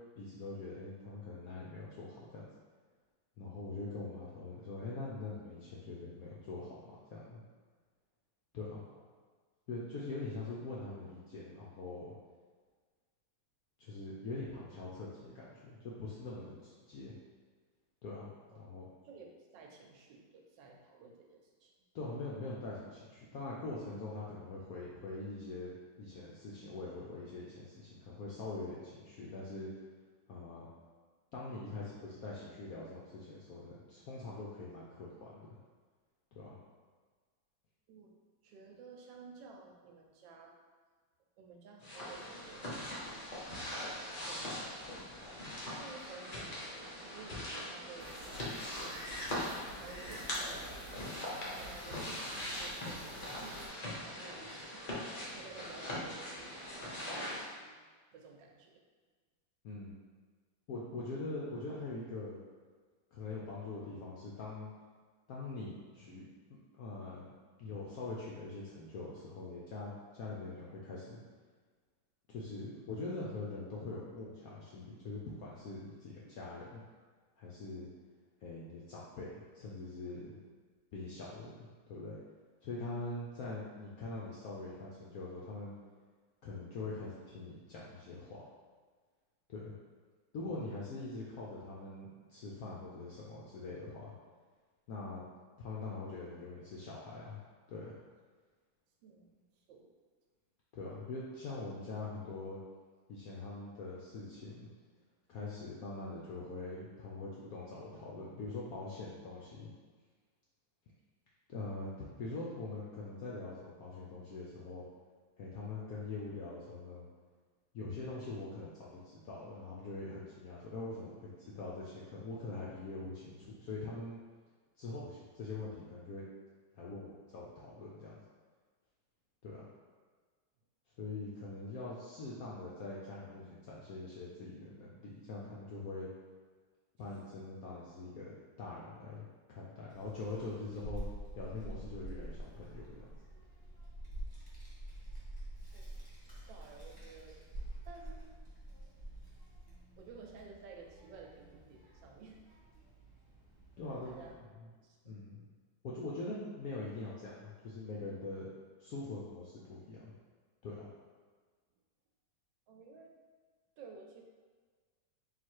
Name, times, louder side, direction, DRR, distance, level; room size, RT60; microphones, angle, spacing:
voice 1, 0.2-2.5 3.4-7.4 8.5-8.8 9.7-12.1 13.8-17.1 18.0-18.9 21.9-29.7 30.3-30.7 31.3-35.6 36.3-36.6 59.6-60.0 60.7-62.4 63.1-64.7 65.3-66.2 66.8-67.3 67.6-71.2 72.3-76.8 77.4-77.9 78.4-80.4 80.9-82.2 82.6-85.7 86.4-88.5 89.5-89.7 90.3-94.1 94.9-95.3 95.6-97.4 97.7-98.0 100.7-102.6 103.1-104.7 105.3-109.7 111.5-114.8 115.4-117.1 117.7-124.2 124.8-126.2 126.7-128.1 129.4-129.7 131.0-136.1 137.0-138.3 138.6-141.1 141.3-143.1 153.8-154.7 155.0-155.5 155.8-158.5 158.8-160.1 160.6-160.9, left 3 dB, 75° left, -5 dB, 0.8 m, -43 dB
voice 2, 19.0-21.7 37.9-38.1 38.4-40.5 41.4-42.7 44.2-44.5 45.8-49.3 49.7-50.6 51.5-52.2 52.6-54.8 55.1-57.8 58.1-58.8 99.0-99.9 137.1-137.2 145.7-145.9 146.3-147.5 147.9-148.3 150.0-152.4 153.8-154.3 154.8-155.4 162.7-163.1 163.8-164.2, right 4 dB, 75° right, 1 dB, 1.3 m, -54 dB
sound 1, 41.8-57.5, left 1 dB, 60° left, 0.4 m, -41 dB
sound 2, 48.0-53.7, equal, 45° right, 1.2 m, -49 dB
Child speech kid speaking, 139.9-154.3, right 1 dB, 20° left, 0.6 m, -47 dB
3.8 x 2.5 x 4.5 m, 1.5 s
omnidirectional pair, 2.1 m